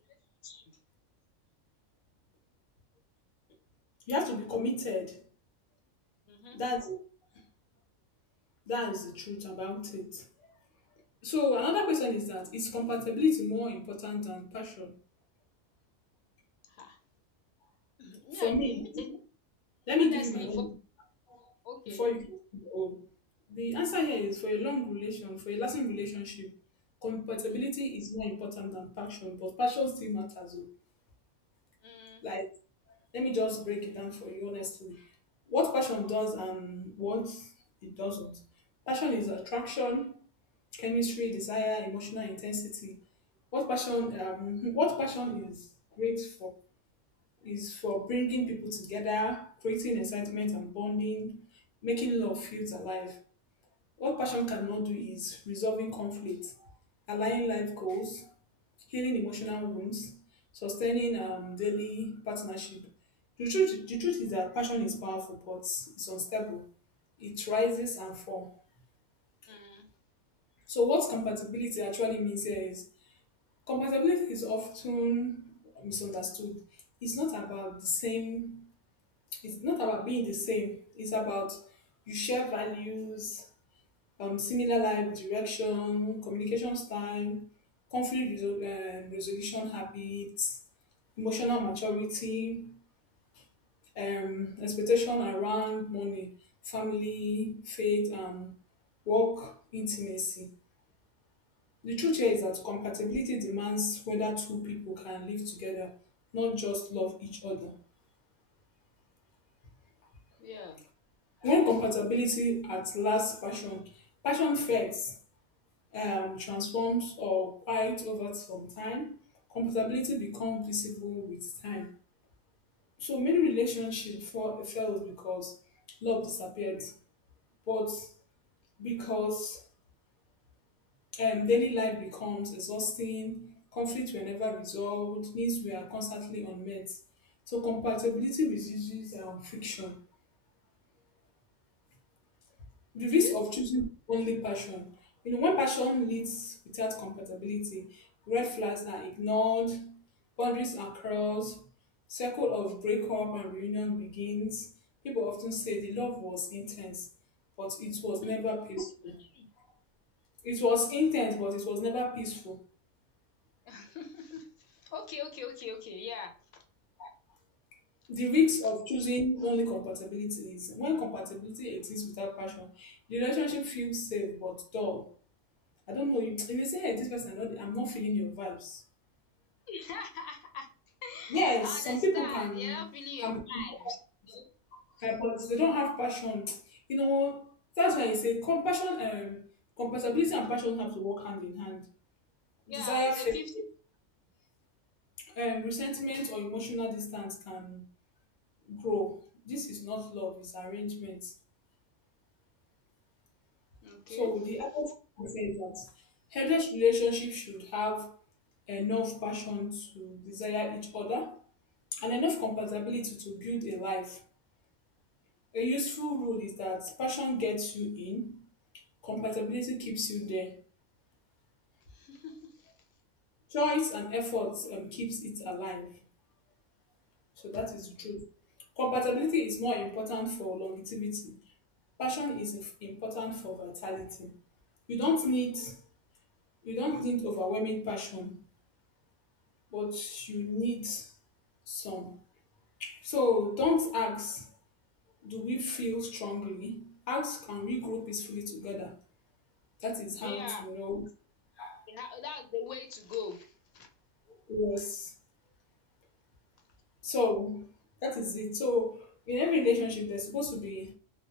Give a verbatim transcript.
You have to be committed. That's that's the truth about it. So another question is that is compatibility more important than passion? Me, For I think me, let me give you my honestly for own before okay. you give your own. The answer here is for a long relation, for a lasting relationship, compatibility is more important than passion, but passion still matters. Oh. Mm, Like, let me just break it down for you honestly. What passion does and what it doesn't. Passion is attraction, chemistry, desire, emotional intensity. What passion? Um, what passion is great for is for bringing people together, creating excitement and bonding, making love feels alive. What passion cannot do is resolving conflict, aligning life goals, healing emotional wounds, sustaining um, daily partnership. The truth, the truth is that passion is powerful, but it's unstable. It rises and falls. mm, So, what compatibility actually means here is compatibility is often misunderstood. It's not about the same, it's not about being the same. It's about you share values, um, similar life direction, communication style, conflict resol- um, resolution habits, emotional maturity, um, expectation around money, family, faith, and work intimacy. The truth here is that compatibility demands whether two people can live together, not just love each other. yeah. When compatibility at last passion, passion fades, um, transforms or quiet over some time, compatibility becomes visible with time. So many relationships fall fails because love disappeared, but because um, daily life becomes exhausting, conflict were never resolved, needs were constantly unmet. So compatibility reduces um, friction. The risk Okay. of choosing only passion. You know, when passion leads without compatibility, red flags are ignored, boundaries are crossed, circle of breakup and reunion begins. People often say the love was intense, but it was never peaceful. It was intense, but it was never peaceful. Okay, okay, okay, okay. Yeah. The risk of choosing only compatibility is when compatibility exists without passion, the relationship feels safe but dull. I don't know. You, if you say, hey, this person, I don't- I'm not feeling your vibes. I Yes, some people understand. You're not can feeling your can be vibe. uh, but they don't have passion. You know, that's why I say compassion, um, compatibility and passion have to work hand in hand. Yeah, Desire, it's a faith, fifty. um, resentment, or emotional distance can grow. This is not love; it's arrangement. Okay. So the other thing I say is that healthy relationship should have enough passion to desire each other and enough compatibility to build a life. A useful rule is that passion gets you in, compatibility keeps you there. Choice and effort um, keeps it alive. So that is the truth. Compatibility is more important for longevity. Passion is if- important for vitality. You don't need you don't need overwhelming passion, but you need some. So don't ask, do we feel strongly? Ask, can we grow peacefully together? That is how to Yeah. know. Yeah, that's the way to go. Yes. So that is it. So in every relationship, there's supposed to be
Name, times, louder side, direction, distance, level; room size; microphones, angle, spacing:
voice 1, 4.1-5.2 6.5-7.0 8.7-10.2 11.2-14.9 18.4-18.8 19.9-20.7 21.9-22.3 22.6-23.0 23.5-26.5 27.0-30.7 32.2-32.5 33.1-35.1 35.5-37.5 37.8-38.4 38.9-40.2 40.7-43.0 43.5-45.7 46.0-46.5 47.4-51.5 51.8-53.2 54.0-56.7 57.1-58.3 58.9-60.2 60.6-62.9 63.4-66.6 67.2-68.6 70.7-72.9 73.7-76.6 77.0-78.7 79.3-81.7 82.1-83.5 84.2-87.5 87.9-90.6 91.2-92.8 94.0-96.3 96.6-98.5 99.1-100.5 101.8-105.9 106.3-107.8 111.4-113.9 114.2-115.1 115.9-119.2 119.5-121.9 123.0-125.5 126.0-126.9 127.7-128.1 128.8-129.6 131.1-137.0 137.5-140.0 142.9-144.9 145.2-150.0 150.4-151.6 152.1-154.7 155.0-157.0 157.6-159.2 160.4-162.6 167.0-167.1 168.1-175.1 175.9-178.8 181.3-182.9 183.2-183.9 185.0-186.6 186.9-189.5 189.8-191.8 192.7-193.4 195.4-197.8 198.7-201.3 204.1-204.9 205.2-205.9 206.3-208.1 208.7-211.4 211.9-214.2 215.5-218.5 219.0-220.6 223.5-225.9 227.4-228.2 228.8-231.4 232.0-234.3 234.9-235.8 236.6-238.4 239.7-241.1 241.7-242.2 242.8-244.5 245.2-249.0 249.8-251.0 251.6-251.8 254.5-255.1 257.0-257.7 258.0-260.9, left 2 dB, 50° left, 0.7 m, -32 dB
voice 2, 6.3-6.6 16.7-17.0 18.0-19.2 20.0-20.6 21.6-22.1 27.4-27.7 31.8-32.3 69.5-69.9 110.4-110.8 143.0-143.4 158.2-158.4 159.3-159.5 163.7-166.3 179.7-180.7 181.0-184.0 184.3-184.5 192.7-193.5 203.8-204.3 221.9-222.7 250.2-250.6 251.9-253.9, left 6 dB, 85° left, 1.0 m, -42 dB
2.2 x 2.1 x 2.7 m
omnidirectional pair, 1.4 m